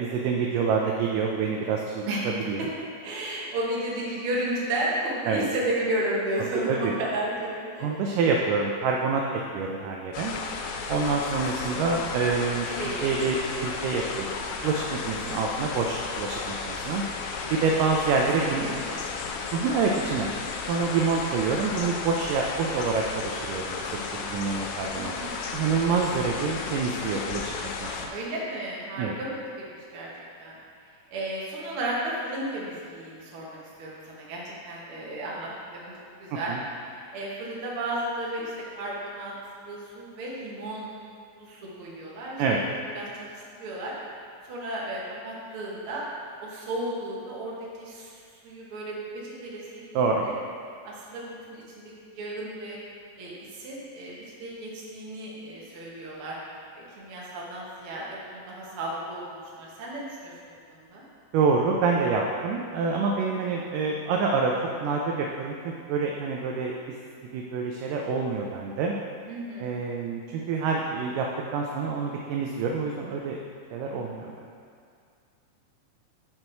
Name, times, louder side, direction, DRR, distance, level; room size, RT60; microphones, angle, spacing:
voice 1, 0.0-2.6 5.3-5.4 6.7-6.9 7.8-10.3 10.9-12.7 13.0-14.3 14.6-17.0 17.4-18.8 19.5-20.3 20.7-25.1 25.5-27.5 27.8-28.1 29.0-29.1 36.5-36.6 42.4-42.6 49.9-50.3 61.3-64.5 64.8-67.0 67.3-69.0 69.6-71.3 71.5-73.4 73.7-74.3, right 4 dB, 80° right, 0 dB, 1.9 m, -27 dB
voice 2, 3.0-8.2 11.4-11.9 12.7-13.2 13.5-13.6 18.3-19.0 24.9-25.7 28.1-30.1 30.4-30.6 31.1-35.9 36.2-36.5 36.9-40.9 41.4-42.4 42.7-43.9 44.4-46.0 46.4-48.1 48.4-50.3 50.8-52.8 53.2-54.1 54.4-56.4 56.7-60.3 60.7-61.0 69.2-69.8, right 1 dB, 55° right, -5 dB, 1.6 m, -33 dB
sound 1, 10.1-28.1, left 4 dB, 80° left, 2.3 m, -34 dB
7.9 x 5.5 x 4.5 m, 2.3 s
omnidirectional pair, 4.2 m